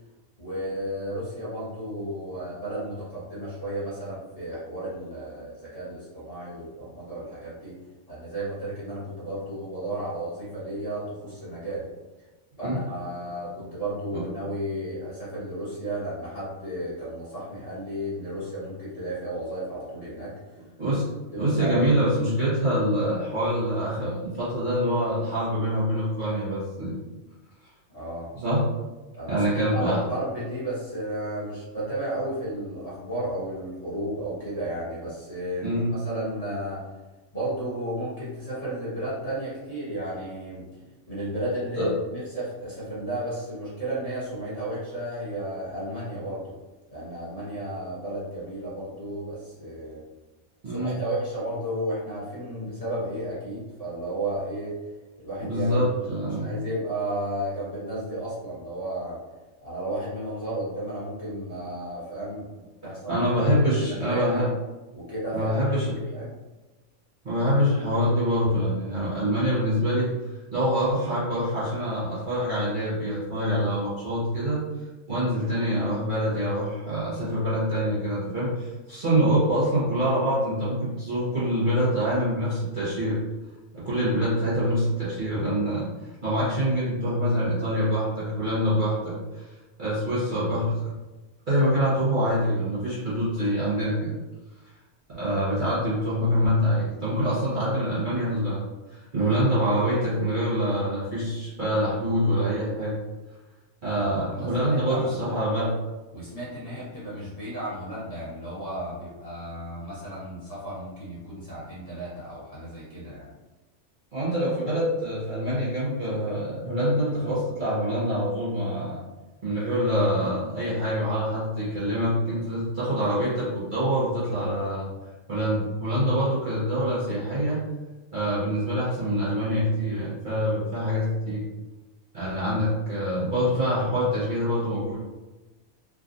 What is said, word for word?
وروسيا برضو بلد متقدمة شوية مثلا في حوار الذكاء الاصطناعي والبرمجة والحاجات دي، لأن زي ما قلت لك إن أنا كنت برضو بدور على وظيفة ليا تخص مجالي. مم. فأنا كنت برضو ناوي أسافر لروسيا، لأن حد كان نصحني قال لي إن روسيا ممكن تلاقي فيها وظائف على طول هناك. بُص، روسيا جميلة بس مشكلتها ال الحوار اللي آخر الفترة ده اللي هو الحرب بينها وبين أوكرانيا بس. اه صح؟ انا يعني سمعت كان عن بقى الحرب دي، بس آه، مش بتابع قوي في الاخبار او الحروب او كده يعني. بس آه، إمم. مثلا آه، برضو ممكن تسافر لبلاد تانية كتير يعني. من البلاد ط اللي نفسي أخ- اسافر لها، بس المشكلة ان هي سمعتها وحشة، هي المانيا برضو. لان المانيا بلد جميلة برضو، بس آه، سمعتها إمم. وحشة برضو، واحنا عارفين بسبب ايه اكيد. فاللي هو ايه، الواحد يعني بالضبط مش آه. عايز يبقى جنب الناس دي اصلا. اللي هو انا لو واحد منهم ظهر قدامي، انا ممكن آه، فاهم، تحصل أنا ما مشكلة بيني باحبش ما أنا بينه باحب وكده، ما باحبش فاهم. ما باحبش الحوارات دي برضه يعني أنا ألمانيا بالنسبة لي لو هاروح أحب أروح عشان أتفرج على ديربي، أتفرج على ماتشات كده وأنزل تاني أروح بلدي، أروح أسافر بلد تانية كده أنت فاهم؟ خصوصا إن أوروبا أصلا كلها على بعض أنت ممكن تزور كل البلاد العالم بنفس التأشيرة، كل البلاد بتاعتها بنفس التأشيرة، لأن لو معاك شنجن تروح مثلا إيطاليا براحتك، هولندا براحتك، آه، سويسرا براحتك، أي مكان هتروحه عادي مفيش حدود زي عندنا كده. آه، بتعدي وتروح مكان ما انت عايز، انت ممكن اصلا تعدي من المانيا ل- لهولندا بعربيتك من غير لا لا فيش بقى لا حدود ولا اي حاجه. آه، انا هولندا سمعت برضه الصراحه بقى. وسمعت ان هي بتبقى مش بعيدة عن هولندا، يعني اللي هو بيبقى مثلا سفر ممكن يكون ساعتين ثلاثة او حاجة زي كده يعني. هو انت لو في بلد في المانيا جنب آه، هولندا انت خلاص تطلع على هولندا على طول، ما من غير لا اي حاجه ولا حد يكلمك، انت تاخد عربيتك وتدور وتطلع على هولندا. هولندا برضه كانت دوله سياحيه، آه، بالنسبه لي احسن من المانيا كتير يعني فيها فيها حاجات كتير، يعني عندك آه، برضه فيها حوار التأشيرة ده برضه موجود.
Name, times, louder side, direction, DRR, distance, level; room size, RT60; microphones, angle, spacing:
voice 1, 0.4-7.8 8.1-11.9 12.6-20.5 20.9-21.0 21.3-21.9 27.9-28.3 29.1-36.8 37.3-40.7 41.1-46.5 46.9-50.0 50.6-54.8 55.2-55.9 56.4-59.2 59.6-62.5 62.8-64.5 64.9-66.3 103.9-105.7 106.1-113.3, right 1 dB, 25° left, -10 dB, 1.2 m, -33 dB
voice 2, 21.4-27.0 28.4-28.6 29.3-30.0 35.6-36.0 41.8-41.9 50.6-51.0 55.4-56.5 63.1-64.4 65.3-66.0 67.2-70.1 70.5-74.6 75.1-83.2 83.7-89.4 89.8-90.9 91.5-94.1 95.1-103.0 103.8-105.7 114.1-119.0 119.4-124.9 125.3-127.6 128.1-131.4 132.1-135.0, equal, 40° right, -11 dB, 0.8 m, -25 dB
3.5 x 2.3 x 2.5 m, 1.1 s
omnidirectional pair, 1.5 m